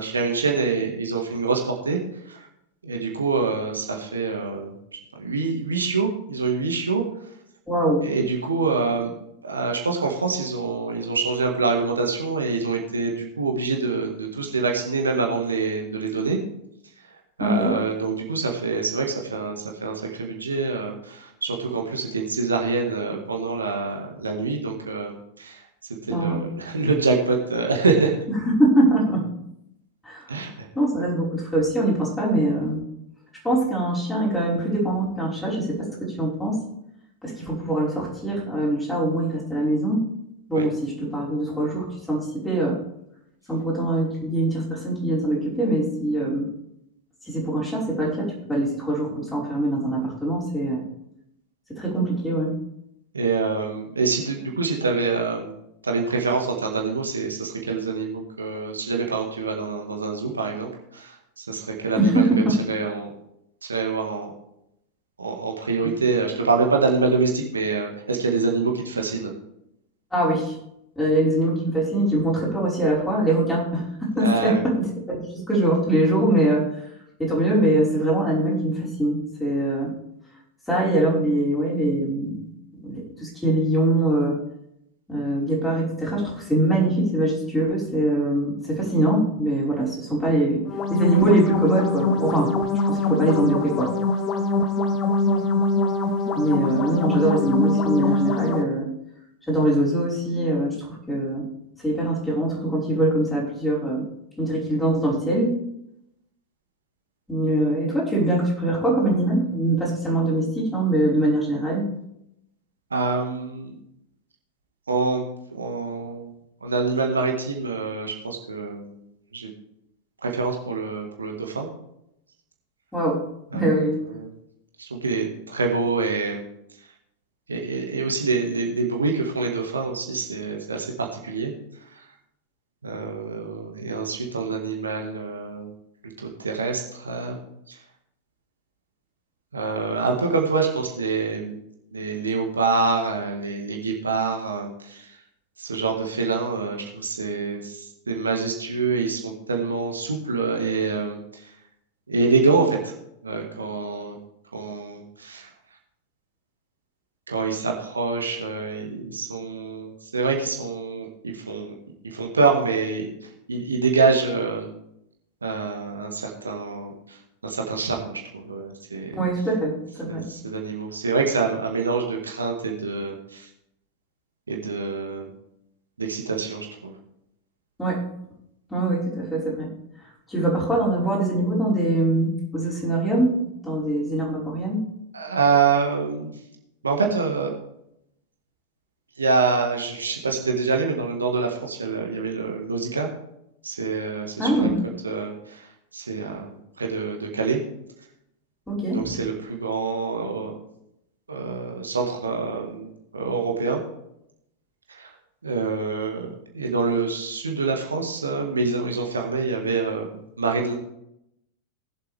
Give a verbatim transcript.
Chien et une chienne et ils ont fait une grosse portée et du coup, heu, ça fait, heu, je sais pas, huit huit chiots, ils ont eu huit chiots Waouh! et du coup, heu, bah, je pense qu'en France, ils ont ils ont changé un peu la réglementation et ils ont été du coup obligés de de tous les vacciner même avant de les de les donner. Mmh mh. Heu, donc du coup, ça fait c'est vrai que ça fait un ça fait un sacré budget, heu, surtout qu'en plus, c'était une césarienne, heu, pendant la la nuit donc heu, c'était le Ah. le jackpot, heu Non, ça reste beaucoup de frais aussi, on n'y pense pas, mais heu, je pense qu'un chien est quand même plus dépendant qu'un chat, je sais pas ce que tu en penses, parce qu'il faut pouvoir le sortir, heu, le chat, au moins, il reste à la maison. Bon, Oui. si je te parle de deux-trois jours, tu sais anticiper, heu, sans pour autant, heu, qu'il y ait une tierce personne qui vienne s'en occuper, mais si, hem, si c'est pour un chien, c'est pas le cas, tu peux pas le laisser trois jours comme ça enfermé dans un appartement, c'est, heu, c'est très compliqué, ouais. Et hem et si du du coup, si tu avais, hem, tu avais une préférence en termes d'animaux, c'est ce serait quels animaux que si jamais, par exemple, tu vas dans un dans un zoo, par exemple, ce serait quel animal que tu irais en tu irais voir en en en priorité? Heu, je te parle même pas d'animal domestique, mais heu, est-ce qu'il y a des animaux qui te fascinent? Ah oui, heu, il y a des animaux qui me fascinent et qui me font très peur aussi à la fois, les requins. Ah C'est ouais. c'est pas des choses que je vais voir tous les jours, mais heu et tant mieux, mais c'est vraiment un animal qui me fascine. C'est, heu, ça et alors les ouais, les, mmh, les tout ce qui est lion, heu heu, guépard et cetera, je trouve que c'est magnifique, c'est majestueux, c'est, hem, c'est fascinant, mais voilà, ce sont pas les les animaux les plus commodes, quoi. Enfin, je pense qu'il faut pas les embêter, quoi. Mais heu, non, non, j'adore les animaux aussi de manière générale, heu, j'adore les oiseaux aussi, heu, je trouve que c'est hyper inspirant, surtout quand ils volent comme ça à plusieurs, heu, on dirait qu'ils dansent dans le ciel. Heu et toi, tu aimes bien tu préfères quoi comme animal? Mmh, pas spécialement domestique, hein, mais de manière générale? Hem, en en en animal maritime, heu, je pense que j'ai préférence pour le pour le dauphin. Waouh! Heu, Eh oui. je trouve qu'il est très beau et et et et aussi les les les bruits que font les dauphins aussi, c'est c'est assez particulier. Heu et ensuite en animal, heu, plutôt terrestre, heu heu, un peu comme toi, je pense les les léopards, heu, les les guépards, heu, ce genre de félins, heu, je trouve que c'est c'est majestueux et ils sont tellement souples et hem et élégants en fait, heu, quand quand quand ils s'approchent, heu, ils sont c'est vrai qu'ils sont ils font ils font peur, mais ils ils dégagent, hem, un un certain un certain charme, je trouve, heu, ces Oui, tout à fait, c'est ces vrai. ces animaux. C'est vrai que c'est un un mélange de crainte et de et de d'excitation, je trouve. Ouais. Oui, oui, tout à fait, c'est vrai. Tu vas parfois dans voir des animaux dans des, mmh, océanariums? Dans des énormes aquariums? Hem, bah, en fait, heu, il y a je je sais pas si tu es déjà allé, mais dans le nord de la France, il y a le il y avait le Nausicaa. C'est, heu, c'est sur les Ah! côtes, heu, c'est, heu, près de de Calais. OK. Donc c'est le plus grand, heu heu, centre, hem, européen. Heu et dans le sud de la France, heu, mais ils ont ils ont fermé, il y avait, heu, Marine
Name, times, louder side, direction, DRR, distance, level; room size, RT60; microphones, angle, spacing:
voice 1, 0.0-2.0 2.3-2.5 2.8-4.7 5.2-7.0 8.0-9.1 9.4-16.4 17.4-25.6 26.1-28.2 30.3-30.7 40.5-40.7 53.1-55.5 55.8-63.1 63.6-64.3 65.2-69.3 74.2-74.6 112.9-113.7 114.9-115.2 115.5-116.3 116.6-119.0 119.3-119.5 120.2-121.7 123.5-123.7 124.1-124.3 124.8-126.4 127.5-131.5 131.9-132.0 132.8-135.7 136.0-137.4 137.7-137.8 139.5-141.6 141.9-145.2 145.6-151.4 152.1-152.9 153.2-154.2 154.5-155.5 157.3-161.7 162.0-163.1 163.5-164.7 165.4-167.2 167.4-169.2 170.1-173.5 174.5-175.3 176.0-176.9 185.1-186.3 186.8-187.5 189.2-193.1 193.6-194.7 195.0-195.7 195.9-197.6 198.9-200.5 201.3-202.9 203.1-203.8 204.9-205.1 205.4-210.7, right 4 dB, 75° right, 2 dB, 1.8 m, -25 dB
voice 2, 7.7-8.0 17.4-17.7 26.1-26.5 28.3-29.3 30.0-30.4 30.8-32.8 33.4-36.6 37.2-40.1 40.5-42.8 43.5-46.5 47.2-50.8 51.7-52.5 62.0-62.6 70.1-70.6 71.0-76.6 77.2-79.9 80.7-82.4 82.8-84.4 85.1-90.6 90.9-92.5 92.9-93.9 96.3-98.9 99.5-101.5 101.8-104.1 104.4-105.5 107.3-111.8 122.9-123.2 123.5-124.0 169.1-170.2 177.8-178.0 178.7-179.7 180.3-184.8 194.4-194.8 198.7-199.1, right 1 dB, 10° left, -5 dB, 5.2 m, -23 dB
sound 1, 90.7-98.6, left 3 dB, 35° left, 1.0 m, -23 dB
19.5 x 7.8 x 3.6 m, 0.79 s
figure-of-eight pair, 90°, 0 cm